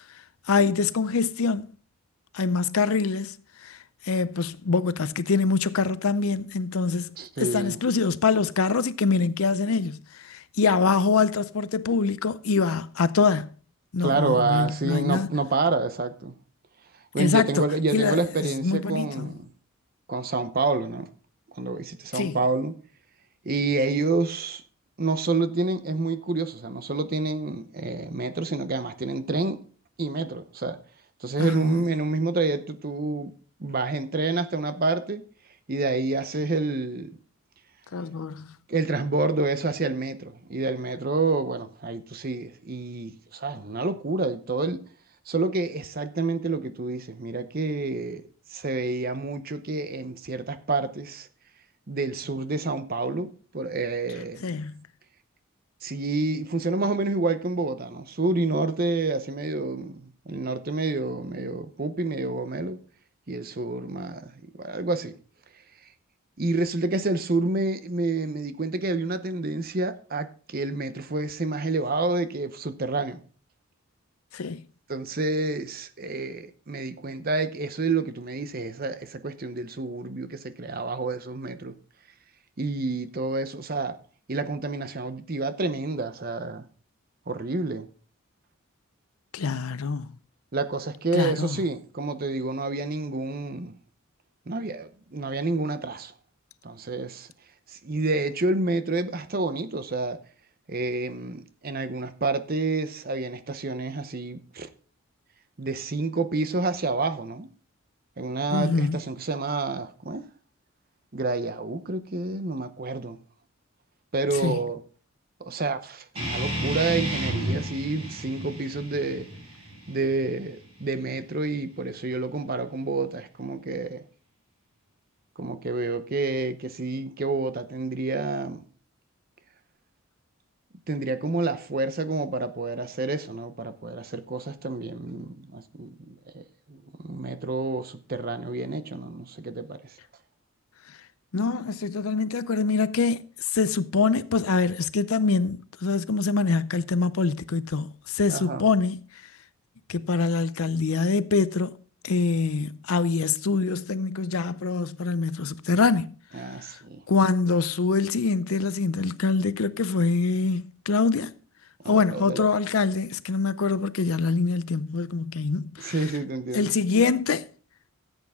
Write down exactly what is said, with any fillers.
Hay descongestión, hay más carriles. Eh, pues Bogotá es que tiene mucho carro también, entonces están Sí. exclusivos para los carros y que miren qué hacen ellos. Y abajo va el transporte público y va a toda. No, Claro, no, no hay, no así hay no, nada. no para, exacto. Bueno, yo Exacto. tengo, yo Y tengo la la, es muy experiencia bonito. con, con Sao Paulo, ¿no? Cuando visité Sao Sí, Paulo. Y ellos no solo tienen, es muy curioso, o sea, no solo tienen eh, metro, sino que además tienen tren y metro. O sea, entonces en un, ajá, en un mismo trayecto tú vas en tren hasta una parte y de ahí haces el, transbordo. el transbordo, eso hacia el metro. Y del metro, bueno, ahí tú sigues. Y, o sea, es una locura. Y todo el... Solo que exactamente lo que tú dices. Mira que se veía mucho que en ciertas partes del sur de Sao Paulo, por, eh, Sí, sí funciona más o menos igual que en Bogotá, ¿no? Sur y norte, así medio... El norte medio, medio pupi, medio gomelo. Y el sur más... igual, algo así. Y resulta que hacia el sur me, me, me di cuenta que había una tendencia a que el metro fuese más elevado de que subterráneo. sí, Entonces eh, me di cuenta de que eso es lo que tú me dices, esa, esa cuestión del suburbio que se crea abajo de esos metros y todo eso, o sea, y la contaminación auditiva tremenda, o sea, horrible. claro, La cosa es que, eso claro. sí, como te digo, no había ningún, no había, no había ningún atraso. Entonces, y de hecho el metro es hasta bonito, o sea, em, en algunas partes habían estaciones así de cinco pisos hacia abajo, ¿no? En una Ujú. estación que se llama, ¿cómo es? Grayaú, creo que, no me acuerdo. Sí, Pero, o sea, una locura de ingeniería, así, cinco pisos de, de, de metro y por eso yo lo comparo con Bogotá. Es como que, como que veo que, que sí, que Bogotá tendría, tendría como la fuerza como para poder hacer eso, ¿no? Para poder hacer cosas también, as- eh, un metro subterráneo bien hecho, ¿no? No sé qué te parece. no, estoy totalmente de acuerdo. Mira que se supone, pues a ver, es que también, tú sabes cómo se maneja acá el tema político y todo. Se Ajá. supone que para la alcaldía de Petro eh, había estudios técnicos ya aprobados para el metro subterráneo. Ah, sí. Cuando sube el siguiente, la siguiente alcalde, creo que fue Claudia, o bueno, otro Eh, alcalde, es que no me acuerdo porque ya la línea del tiempo es como que ahí, ¿no? sí, sí, te El entiendo. siguiente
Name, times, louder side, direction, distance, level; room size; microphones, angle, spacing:
voice 1, 0.5-1.7 2.3-3.4 3.6-3.8 4.0-7.1 7.4-13.5 13.9-15.3 17.2-17.6 17.9-19.4 22.1-22.4 31.4-31.7 37.9-38.6 54.4-54.7 74.3-74.6 89.3-90.1 91.1-91.6 108.5-109.0 114.4-114.6 141.3-149.0 149.9-151.8 152.0-156.1 157.1-161.3 161.9-166.0 166.5-167.5, left 4 dB, 85° left, 0.6 m, -24 dB
voice 2, 7.2-7.8 14.0-16.3 17.1-19.5 20.1-21.1 21.5-22.7 23.4-24.6 25.0-29.6 30.0-30.8 31.2-33.3 33.6-35.2 35.7-37.1 38.7-44.8 45.3-48.2 48.5-51.3 51.9-54.5 55.8-62.8 63.3-65.1 66.4-73.2 74.9-81.7 82.6-84.0 84.3-86.6 87.3-87.9 90.5-93.7 94.5-96.1 96.6-97.3 97.7-100.2 100.7-104.7 105.6-107.5 108.2-110.2 111.1-113.2 114.1-114.8 115.4-119.3 119.9-124.0 125.4-128.6 130.9-136.4 136.7-139.8 148.3-148.7 156.3-157.0 161.8-162.4 165.8-166.7, right 3 dB, 45° right, 0.8 m, -28 dB
sound 1, 116.2-121.2, right 1 dB, 25° right, 5.6 m, -32 dB
13.5 x 8.1 x 3.6 m
head